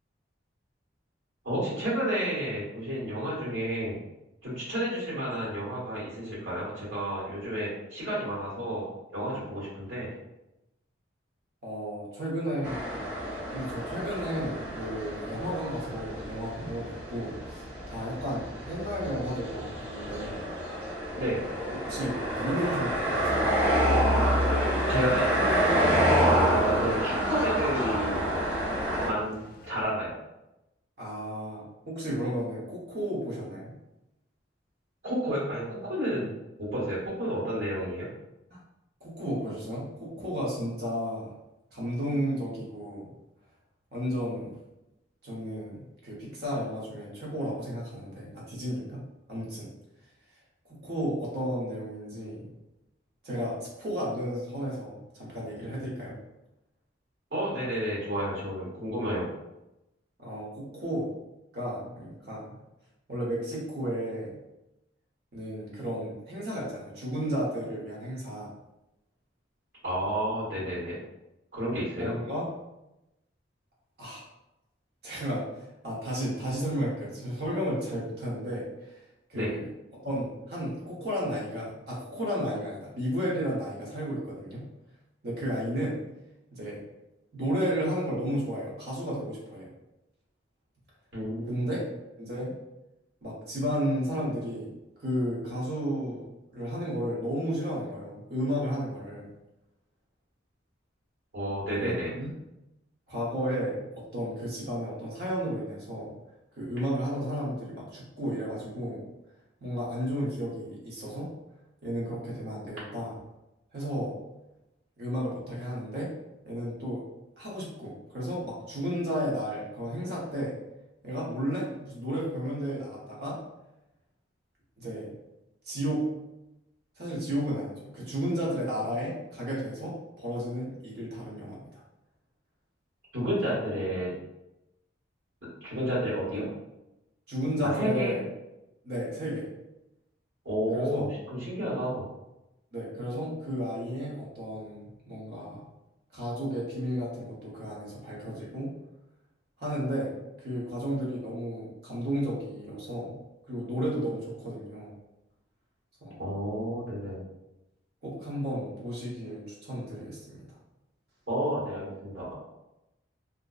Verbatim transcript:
어, 혹시 최근에 보신 영화 중에 좀 추천해 주실 만한 영화가 있으실까요? 제가 요즘에 시간이 많아서 영화 좀 보고 싶은데, 어, 최근에, 근데 저 최근에 그 영화관 가서 영화 본 것 같고, 다 약간 옛날 영화들 많았는데, 네. 혹시 애니메이션 본 거 있어요? 제가 그 슈퍼배드만 잘 알아요. 아, 혹시 그러면은 코코 보셨나요? 코코요? 아니, 코코는 못 봤어요. 코코는 어떤 내용이에요? 코코 못 보셨어요? 코코가 진짜 감동적이고, 완전 저는 그 픽사 영화 중에 최고라고 생각하는데, 아, 디즈니인가? 아무튼, 코코 어떤 내용인지 제가 스포가 안 되는 선에서 잠깐 얘기를 해드릴까요? 어, 네네네. 좋아요. 저 궁금해요. 어, 코코가 그러니까 원래 멕시코에는 그런 행사가 있잖아요. 죽은 자들을 위한 행사. 아, 네네네. 그런 게 있어요? 뭔가 아, 제가 아 다시 다시 설명할게요. 지금 설명을 잘 못하는데 네. 그 어떤 한 코코란 아이가 아 코코란 아이가 아니다. 미구엘이란 아이가 살고 있거든요. 근데 그 아이는 이제 노래를 하는 걸 너무 좋아해요. 가수가 되고 싶어 해요. 음, 근데 이제 막 집안 사람들이 그 가수를 하는 거를 너무 싫어하는 거예요. 음악을 하는 거를. 어, 네네네. 왜냐면 과거에 어떤 그 집안의 어떤 사연으로 인해서 그 음악을 하던 사람들이 막 죽고 이래가지고 뭔가 안 좋은 기억이 있어서 얘는 그렇게 되면 안 되겠다 해서 음악을 못하게 하는데 얘는 또 하고 싶고 그래서 막 죽은 자의 날 그런 행사 때 얘가 몰래 무슨 노래 공연대회에 나갔다가 이제 지옥 사실 지옥은 아니죠. 그 죽은 자들의 나라에 가게 돼서 벌어지는 일을 다룬 영화입니다. 죽은 자들의, 죽은 자들의 어디요? 죽은 아, 세계? 자들의 네, 세계. 오, 그래서 시- 그거 신기하다. 네, 그래서 그 아이의 어떤 뭔가 가족의 비밀 같은 것도 그 안에서 밝혀지고 하는데 그 과정들이 너무 감동적이어서 그리고 노래도 너무 좋거든요. 그래서 어, 네네. 꼭 한번 보시길 추천드리겠습니다. 어, 네, 알겠습니다.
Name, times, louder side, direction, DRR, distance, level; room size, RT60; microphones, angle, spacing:
voice 1, 1.4-4.0 4.4-8.9 9.1-10.1 21.2-21.4 24.9-28.3 29.0-29.4 29.7-30.1 35.0-36.3 36.6-38.1 57.3-59.3 69.8-71.0 71.5-72.1 79.3-79.5 91.1-91.7 101.3-102.1 133.1-134.1 135.6-136.5 137.6-138.1 140.4-142.0 156.2-157.2 161.3-162.3, equal, 75° right, -7 dB, 1.5 m, -31 dB
voice 2, 11.6-12.8 13.5-20.5 21.7-23.5 31.0-33.8 38.5-38.6 39.0-41.3 41.7-43.1 43.9-44.6 45.2-49.0 49.3-49.7 50.7-52.5 53.2-56.2 60.2-61.1 61.5-62.6 63.1-64.4 65.3-68.5 72.0-72.5 74.0-74.2 75.0-78.9 79.3-79.6 80.0-84.7 85.2-86.0 86.5-86.8 87.3-89.7 91.5-91.8 92.2-92.5 93.2-94.7 95.0-99.3 101.8-102.3 103.1-106.1 106.5-109.1 109.6-111.3 111.8-113.1 113.7-114.2 115.0-116.1 116.4-117.1 117.4-120.6 121.0-123.4 124.8-125.1 125.7-126.1 127.0-131.8 137.3-138.2 138.8-139.5 140.7-141.1 142.7-145.6 146.1-148.7 149.6-153.2 153.5-154.9 156.0-156.2 158.0-160.5, equal, 55° right, -5 dB, 0.8 m, -33 dB
sound 1, 12.6-29.1, equal, 10° right, 0.5 m, -28 dB
sound 2, 23.5-29.8, right 2 dB, 50° left, 0.4 m, -35 dB
2.5 x 2.1 x 2.3 m, 0.93 s
head